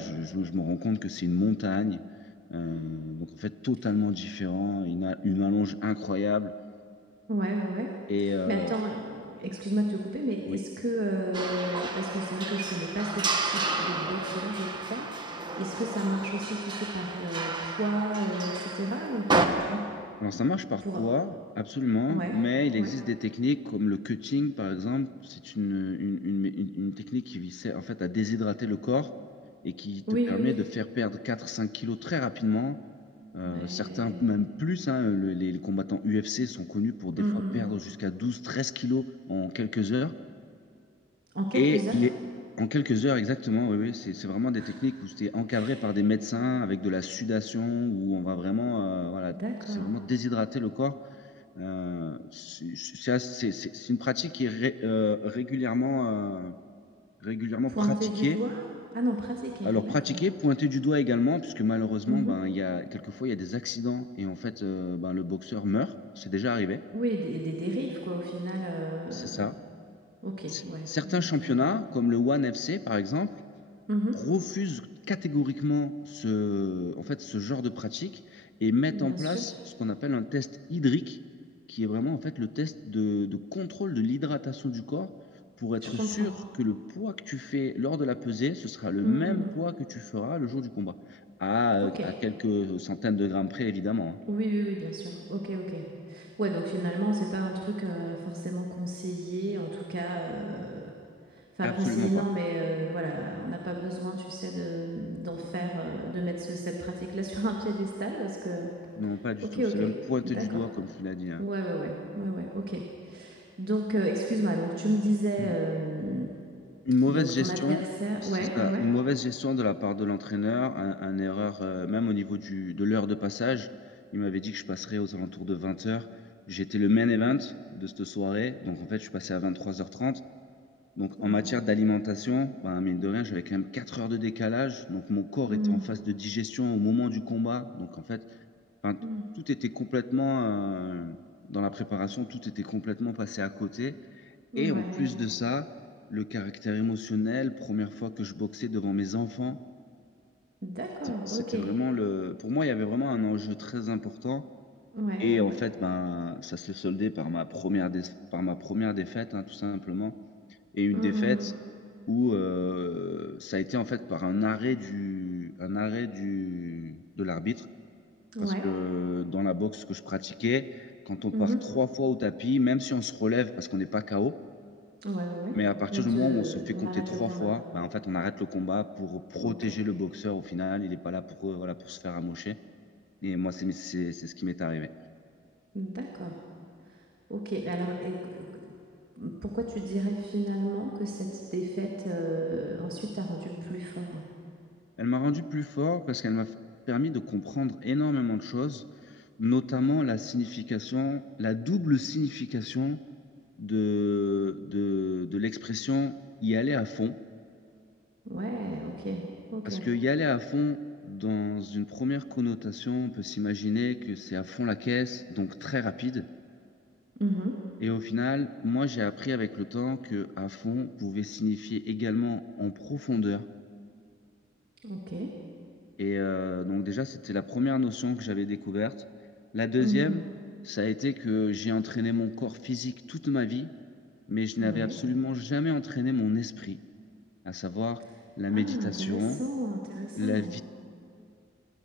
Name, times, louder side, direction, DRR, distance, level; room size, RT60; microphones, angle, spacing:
voice 1, 0.0-2.0 2.5-6.5 8.1-8.7 10.5-10.6 20.2-29.1 29.6-32.8 33.3-37.2 37.5-40.1 41.5-42.1 42.6-49.3 49.7-50.9 51.6-56.6 57.2-58.4 59.6-66.8 69.1-69.5 70.5-70.6 70.9-73.3 74.1-79.5 79.8-81.2 81.7-85.1 85.6-86.3 86.6-90.9 91.4-94.2 101.6-102.2 109.0-109.5 109.7-111.4 115.4-115.6 116.8-117.9 118.2-123.7 124.1-126.1 126.5-130.2 131.0-138.2 138.8-139.0 139.5-141.2 141.5-143.9 144.6-145.7 146.1-149.6 151.3-154.4 155.2-160.1 160.7-161.5 162.1-167.7 168.4-174.3 175.5-176.5 176.8-182.6 183.2-184.9 195.0-196.5 196.9-198.8 199.4-203.0 203.6-206.1 206.4-207.1 209.7-210.8 211.0-216.2 217.8-223.5 226.0-228.9 229.5-230.2 230.6-233.7 234.3-236.8 237.4-238.0 238.4-239.4 240.1-240.6, left 4 dB, 65° left, 15 dB, 0.6 m, -29 dB
voice 2, 2.6-3.0 7.3-8.0 8.2-19.9 20.8-21.1 22.1-22.4 22.8-23.0 30.1-30.6 33.4-34.2 37.2-37.7 41.3-42.0 44.6-44.8 45.5-45.8 49.3-49.9 57.7-58.7 58.9-60.2 62.1-62.4 66.9-69.5 70.2-71.7 73.9-74.2 78.9-79.5 85.8-86.4 89.0-89.5 91.8-92.1 94.3-100.9 101.3-108.7 109.0-109.1 109.4-109.9 110.2-110.6 111.4-116.3 117.1-118.9 131.3-131.6 135.5-135.9 139.0-139.2 144.5-145.2 150.6-151.7 154.9-155.6 160.9-161.5 168.3-168.7 171.3-171.6 175.0-175.6 175.9-177.5 179.4-179.8 185.7-186.4 186.9-187.0 187.3-188.7 189.2-194.3 208.3-209.8 217.2-217.6 224.8-225.3 229.7-230.2 234.6-235.0 238.5-240.6, right 1 dB, 55° right, 1 dB, 2.0 m, -32 dB
sound 1, 11.3-19.5, right 3 dB, 25° right, 1.4 m, -32 dB
29.0 x 22.0 x 6.6 m, 2.5 s
head